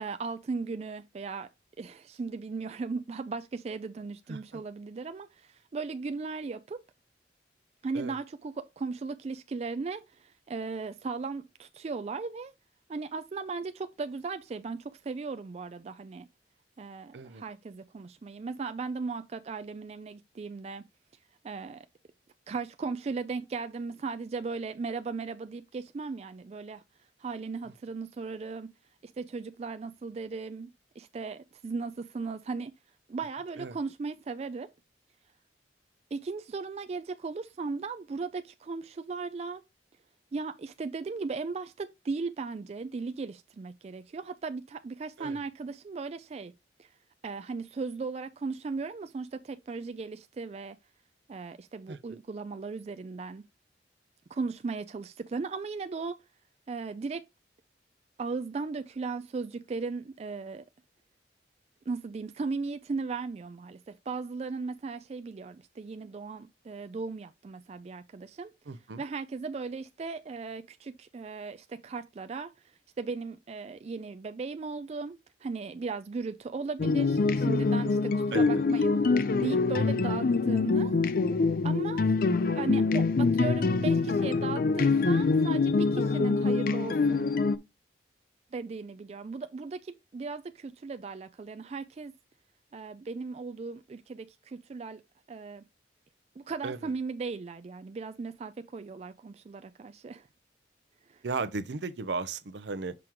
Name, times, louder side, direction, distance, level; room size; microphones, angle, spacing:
voice 1, 0.0-1.5 1.8-6.8 7.8-12.5 12.9-16.3 16.8-20.8 21.4-21.9 22.5-26.8 27.2-28.7 29.0-32.7 33.1-34.7 36.1-39.6 40.3-46.5 46.8-46.9 47.2-50.8 51.3-53.4 54.3-56.2 56.7-57.2 58.2-60.6 61.9-68.5 69.0-72.5 73.0-81.0 81.6-82.1 82.4-87.3 88.5-92.1 92.7-95.0 95.3-95.6 96.4-100.3 101.1-101.2, right 4 dB, 35° right, 0.3 m, -37 dB
voice 2, 4.3-4.6 7.9-8.2 17.1-17.4 33.6-33.8 45.2-45.4 51.9-52.0 68.7-69.0 78.3-78.9 96.6-96.9 101.2-103.0, right 4 dB, 70° right, 0.6 m, -36 dB
sound 1, 76.8-87.6, left 4 dB, 50° left, 0.4 m, -25 dB
6.0 x 4.5 x 3.7 m
head